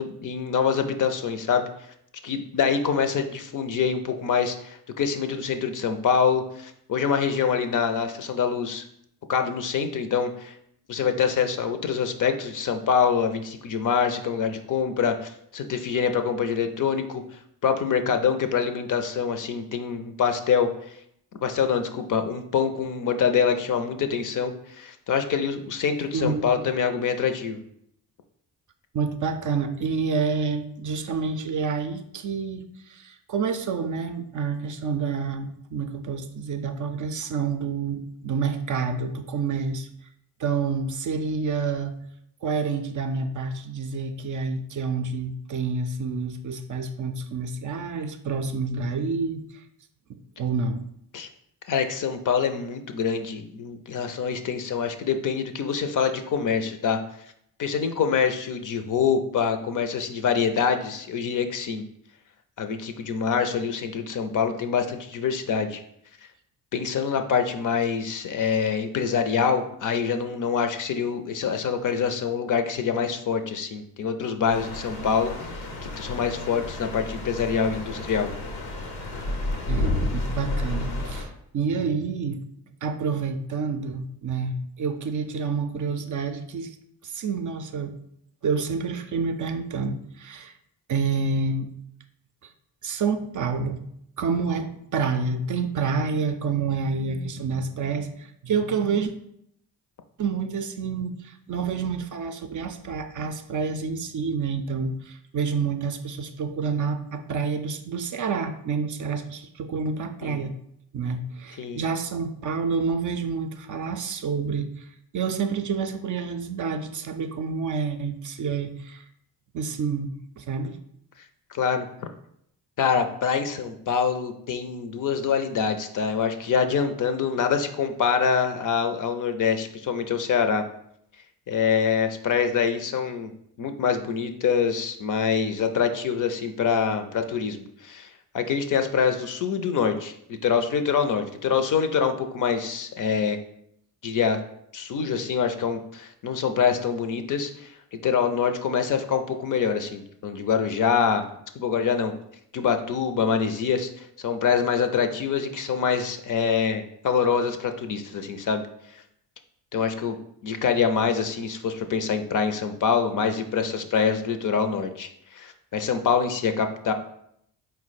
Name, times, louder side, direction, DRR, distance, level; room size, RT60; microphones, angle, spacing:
voice 1, 0.0-1.7 2.2-8.8 9.3-10.5 10.9-17.2 17.6-20.7 21.4-27.6 51.1-51.3 51.7-57.0 57.6-61.8 62.6-65.8 66.7-75.6 76.0-78.3 110.2-110.4 111.6-111.8 121.5-121.9 122.8-130.6 131.5-133.3 133.6-138.1 138.3-143.4 144.0-144.4 144.7-151.2 151.6-152.1 152.5-158.6 159.7-160.2 160.4-166.9, left 6 dB, 45° left, 7 dB, 0.5 m, -25 dB
voice 2, 26.1-26.7 28.9-39.9 40.4-42.0 42.4-49.6 50.1-50.8 79.7-82.4 82.8-86.8 87.0-88.0 88.4-90.5 90.9-91.7 92.4-92.5 92.8-93.8 94.2-99.1 100.2-110.5 110.9-114.9 115.1-119.1 119.5-120.8, right 5 dB, 45° right, 7 dB, 0.5 m, -28 dB
sound 1, 74.5-81.2, left 1 dB, 90° left, 0.8 m, -31 dB
4.3 x 2.1 x 4.0 m, 0.72 s
hypercardioid pair, 45°, 44 cm